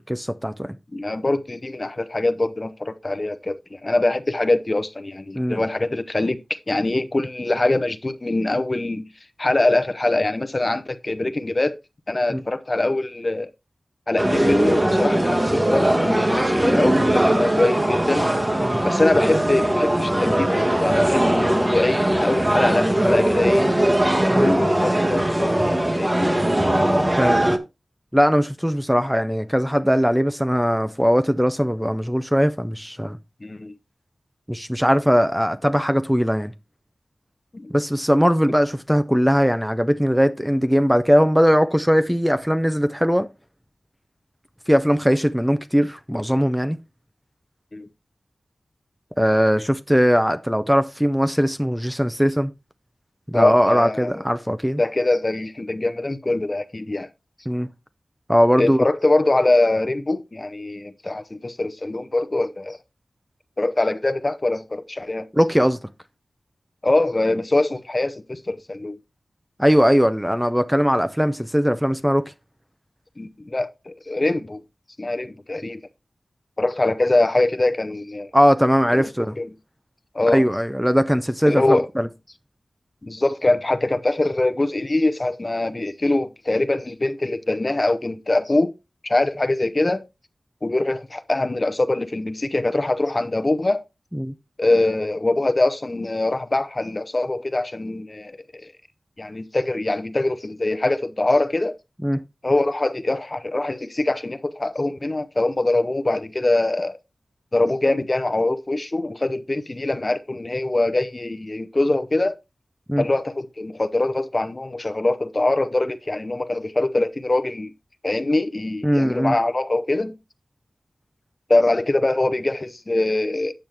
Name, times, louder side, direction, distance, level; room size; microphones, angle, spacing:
voice 1, 0.0-0.8 5.4-5.6 12.3-12.4 18.6-18.8 24.3-24.5 27.2-27.5 28.1-33.2 34.5-36.5 37.7-43.3 44.7-46.8 49.2-52.5 53.3-54.8 57.5-57.7 58.3-58.8 65.3-65.8 69.6-72.2 78.3-79.3 80.3-82.1 94.1-94.3 102.0-102.2 112.9-113.0 118.8-119.3, equal, 5° right, 0.6 m, -20 dB
voice 2, 0.9-9.0 9.4-11.8 12.1-13.5 14.1-18.2 18.8-23.7 24.4-26.3 33.4-33.7 37.5-37.7 47.7-47.9 53.3-54.2 54.8-57.1 58.6-62.8 63.6-65.3 66.8-69.0 73.2-74.6 75.0-75.8 76.6-78.3 78.9-79.5 80.1-80.5 81.4-81.9 83.0-88.7 89.0-90.1 90.6-93.8 94.6-98.7 99.2-101.8 102.4-107.0 107.5-112.4 113.0-117.7 118.0-120.2 121.5-123.5, left 2 dB, 35° left, 0.8 m, -23 dB
sound 1, 14.2-27.6, right 1 dB, 20° right, 1.1 m, -20 dB
9.0 x 6.1 x 3.4 m
wide cardioid pair, 60°, 0 cm